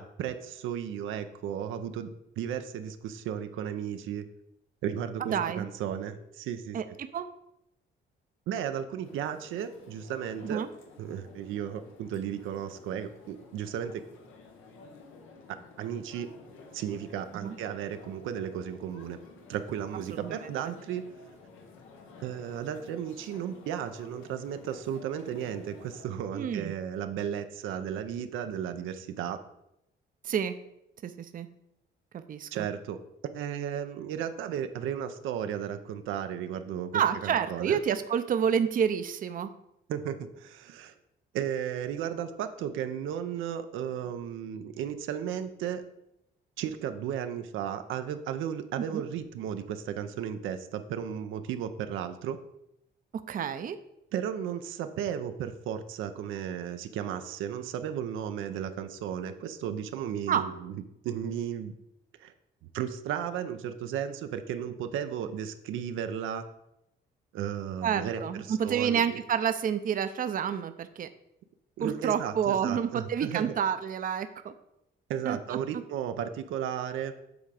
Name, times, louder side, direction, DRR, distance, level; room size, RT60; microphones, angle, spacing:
voice 1, 0.0-4.2 4.8-6.8 8.5-10.6 11.0-14.0 15.5-16.3 16.7-19.2 19.5-21.0 22.2-29.4 32.5-33.0 33.3-37.8 39.9-40.9 41.3-45.8 46.6-52.4 54.1-61.7 62.2-62.3 62.7-66.4 67.3-69.2 71.8-73.6 75.1-77.1, right 9 dB, 90° right, 8 dB, 0.6 m, -34 dB
voice 2, 5.3-5.7 6.7-7.3 10.4-10.7 17.4-17.5 20.2-20.4 20.7-20.8 26.3-26.7 30.2-30.6 31.0-31.5 32.1-32.7 36.9-39.5 48.9-49.0 53.3-53.8 60.3-60.4 67.8-71.1 71.8-74.5 75.2-75.4, right 8 dB, 45° right, 10 dB, 0.5 m, -29 dB
sound 1, 9.0-26.0, left 4 dB, 85° left, 1.1 m, -52 dB
8.0 x 3.5 x 4.9 m, 0.82 s
cardioid pair, 90°, 20 cm